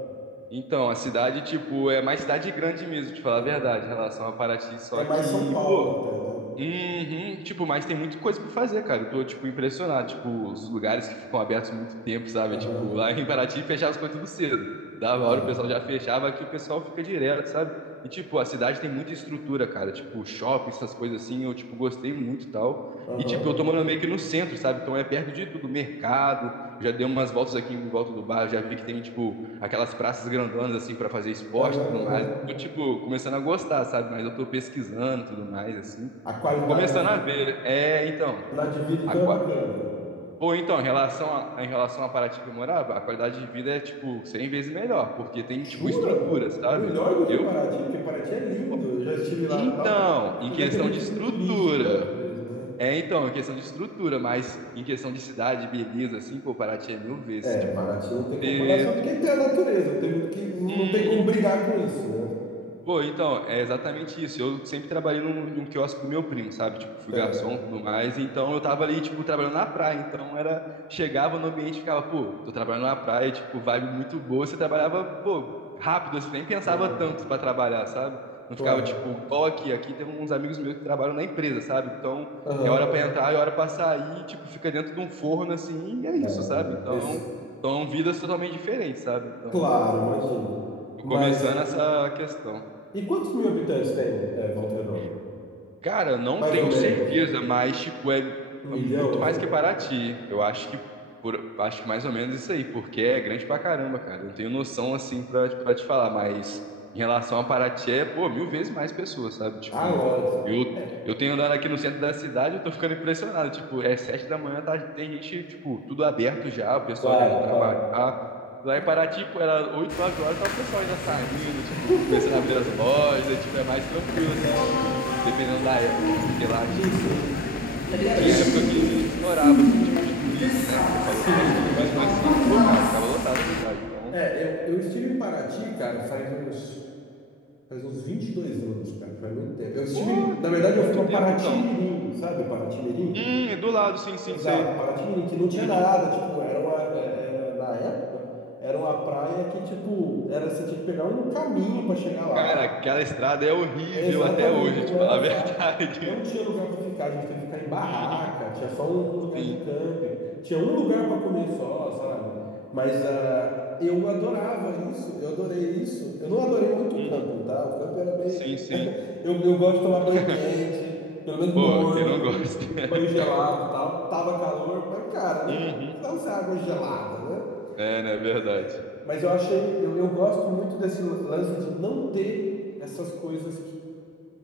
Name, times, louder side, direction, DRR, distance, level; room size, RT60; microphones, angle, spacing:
voice 1, 0.5-5.9 6.6-14.7 15.0-17.7 18.1-22.8 23.2-26.5 26.8-32.2 32.6-36.1 36.7-38.4 39.1-39.3 40.4-46.9 47.3-47.5 48.7-48.8 49.5-52.1 52.8-57.4 57.8-57.9 58.4-58.9 60.7-61.3 62.9-66.8 67.1-70.6 70.9-75.5 75.8-78.2 78.5-82.3 82.6-87.2 87.6-89.7 91.0-92.6 95.8-98.3 98.7-100.8 101.2-106.6 106.9-110.0 110.4-110.7 111.1-118.1 118.6-124.9 125.2-126.7 127.0-127.2 128.2-134.1 139.9-140.4 140.8-141.7 143.1-144.7 145.5-145.8 152.4-156.1 157.8-158.3 159.4-159.6 167.0-167.2 168.4-168.9 170.1-170.4 171.6-172.9 173.2-173.3 175.5-176.0 177.8-178.7, right 3 dB, 25° right, 9 dB, 0.6 m, -27 dB
voice 2, 4.9-6.5 12.5-12.9 15.2-15.5 23.1-23.4 31.6-32.3 36.2-37.0 38.5-39.9 45.6-46.3 46.7-49.9 50.5-50.9 51.3-51.6 51.9-52.7 57.4-62.3 67.1-67.3 76.7-76.9 78.6-78.8 82.5-82.8 86.2-87.1 89.5-90.6 91.0-91.4 92.9-95.1 96.4-97.0 98.6-99.4 109.7-110.3 110.7-110.9 117.0-117.7 118.8-118.9 121.7-122.4 126.7-127.3 127.9-128.5 131.1-132.6 134.1-136.7 137.7-143.2 144.3-148.2 148.6-152.7 153.9-155.5 156.1-160.1 160.4-162.3 162.7-163.5 163.8-171.0 171.3-172.4 172.9-175.7 176.0-177.5 178.3-178.7 179.1-182.4 182.8-183.7, equal, 20° left, -1 dB, 2.0 m, -26 dB
sound 1, 119.9-133.7, left 2 dB, 40° left, 0.8 m, -24 dB
18.5 x 7.9 x 7.2 m, 2.7 s
head